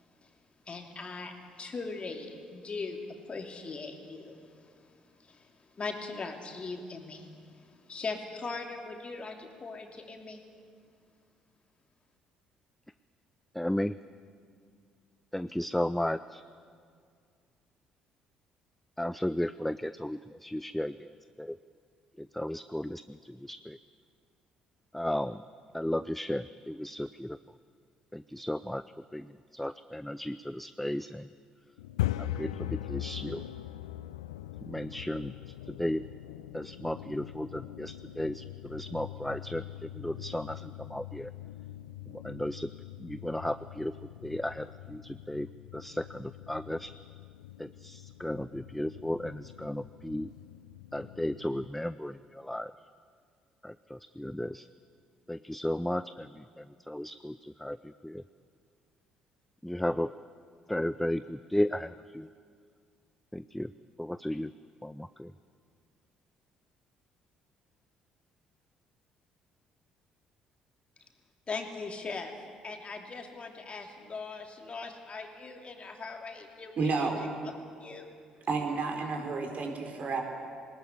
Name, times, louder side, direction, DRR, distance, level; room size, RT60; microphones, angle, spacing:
voice 1, 0.7-10.4 71.5-72.3 72.6-77.1 77.8-78.1, left 4 dB, 35° left, 3 dB, 3.0 m, -40 dB
voice 2, 13.5-14.0 15.3-16.4 19.0-21.6 22.2-23.8 24.9-25.4 25.7-27.4 28.1-28.8 29.1-31.3 32.2-33.4 34.6-36.0 36.5-41.3 42.1-42.7 43.0-46.9 47.6-50.3 50.9-52.7 53.6-54.7 55.3-58.2 59.6-60.1 60.7-62.3 63.3-63.7 64.0-64.5 64.8-65.3, left 1 dB, 5° left, 15 dB, 0.5 m, -34 dB
sound 1, 31.8-51.7, left 14 dB, 75° left, 0.5 m, -42 dB
voice 3, 76.8-77.2 78.5-80.2, right 4 dB, 45° right, 3 dB, 4.1 m, -31 dB
20.0 x 18.5 x 9.8 m, 2.2 s
figure-of-eight pair, 50°, 3 cm